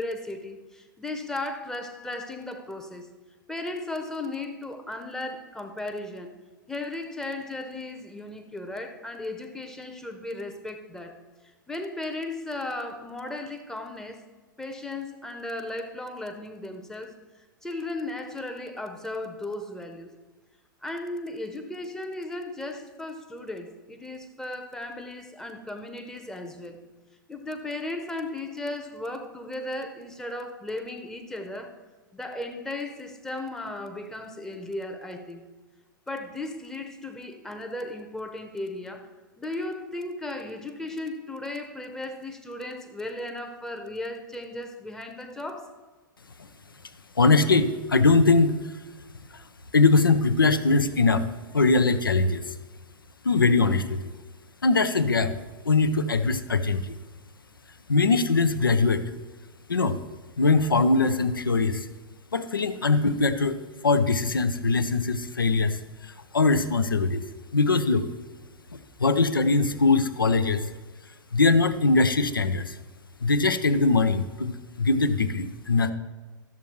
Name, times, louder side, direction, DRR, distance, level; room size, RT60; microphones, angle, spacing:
voice 1, 0.0-3.1 3.5-6.3 6.7-11.2 11.7-14.2 14.6-20.1 20.8-26.8 27.3-31.7 32.1-35.5 36.1-39.1 39.4-45.7, left 2 dB, 5° left, 5 dB, 0.8 m, -36 dB
voice 2, 47.2-48.6 49.7-51.3 51.5-52.5 53.2-54.1 54.6-55.3 55.6-56.9 57.9-59.0 59.7-60.0 60.4-61.9 62.3-63.6 63.8-67.2 67.5-68.1 69.0-70.7 71.3-72.8 73.2-74.5 74.8-75.9, left 3 dB, 80° left, 12 dB, 0.6 m, -21 dB
12.5 x 7.2 x 3.0 m, 1.3 s
figure-of-eight pair, 95°, 11 cm